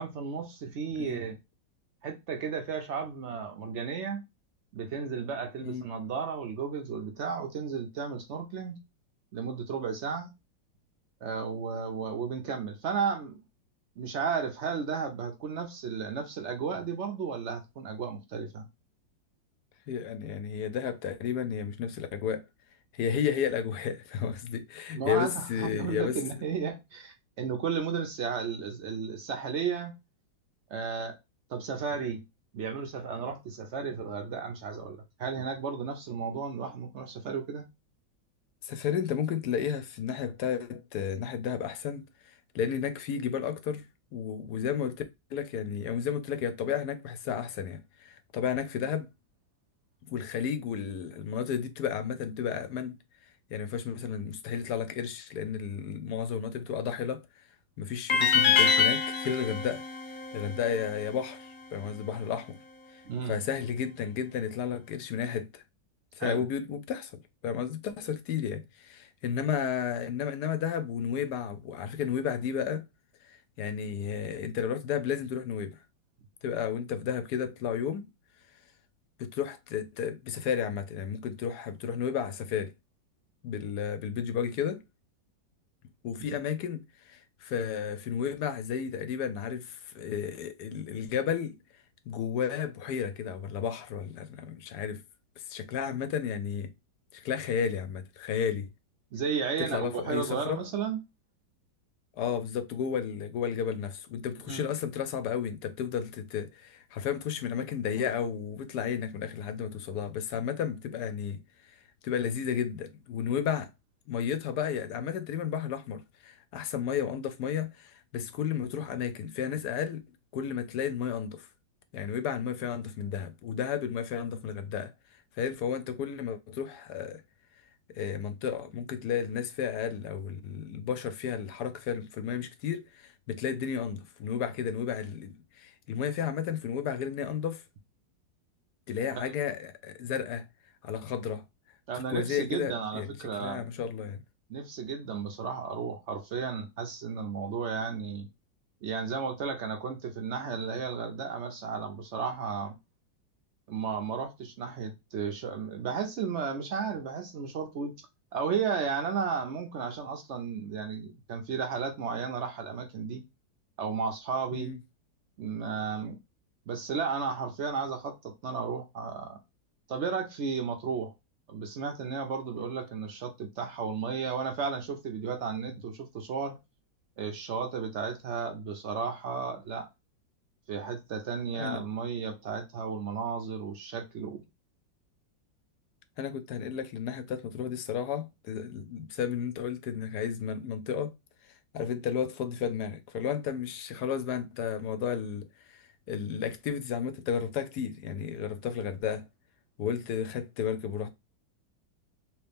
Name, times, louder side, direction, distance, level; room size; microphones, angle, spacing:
voice 1, 0.0-1.4 2.0-4.2 4.7-8.8 9.3-10.3 11.2-13.4 14.0-18.7 24.9-29.9 30.7-31.2 31.5-32.2 32.5-37.6 63.0-63.4 66.2-66.4 99.1-101.0 104.5-104.7 139.1-139.3 141.9-143.7 144.5-148.3 148.8-152.7 153.7-157.9 158.3-163.2 163.8-164.7 165.4-166.2 166.7-169.4 169.9-171.1 171.5-176.6 177.2-179.9 180.7-184.4, right 6 dB, 75° right, 0.6 m, -34 dB
voice 2, 1.0-1.3 5.6-5.8 19.9-22.4 22.9-26.2 38.6-43.9 44.1-45.0 45.3-49.1 50.1-53.0 53.5-57.4 57.8-59.8 60.3-62.6 62.9-65.6 66.1-72.8 73.2-75.8 76.4-78.1 79.2-82.7 83.4-84.8 86.0-91.6 92.1-95.0 95.4-96.7 97.1-98.7 99.6-100.6 102.2-111.8 112.0-113.7 114.1-120.0 120.3-121.5 121.9-124.9 125.4-127.2 127.9-137.6 138.9-140.5 140.8-141.4 142.1-144.2 164.5-164.8 181.5-181.8 186.2-191.1 191.7-199.3 199.8-201.1, left 8 dB, 70° left, 1.0 m, -33 dB
sound 1, 58.1-61.2, left 7 dB, 50° left, 0.5 m, -25 dB
3.1 x 3.0 x 3.3 m
omnidirectional pair, 2.0 m